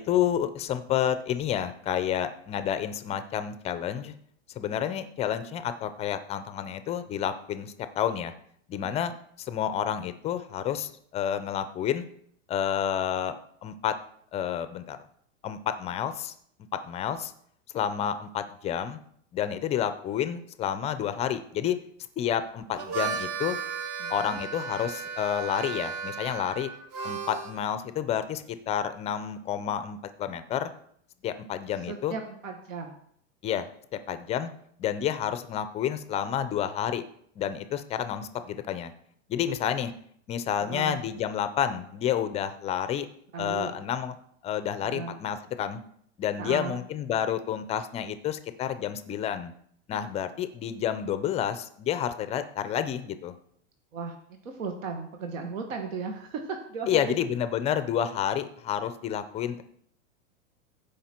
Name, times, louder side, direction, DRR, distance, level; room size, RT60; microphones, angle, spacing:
voice 1, 0.0-4.1 4.6-8.3 8.7-12.0 12.5-13.3 13.6-13.9 14.3-15.0 15.4-16.3 16.8-17.3 17.7-19.0 19.3-21.8 22.2-23.6 24.1-26.7 27.0-30.7 31.2-32.1 33.4-34.5 34.8-37.0 37.4-38.9 39.3-39.9 40.3-43.1 43.4-44.1 44.4-45.8 46.2-49.5 49.9-53.3 56.9-59.6, left 9 dB, 15° left, 11 dB, 0.4 m, -30 dB
Harmonica, 22.6-27.6, right 6 dB, 45° right, 1.2 m, -35 dB
voice 2, 24.0-24.4 31.9-33.0 40.6-41.0 43.3-43.7 44.8-45.2 46.4-46.8 53.9-57.1, right 5 dB, 80° right, 4 dB, 1.5 m, -36 dB
15.0 x 5.1 x 4.4 m, 0.65 s
supercardioid pair, 145°, 38 cm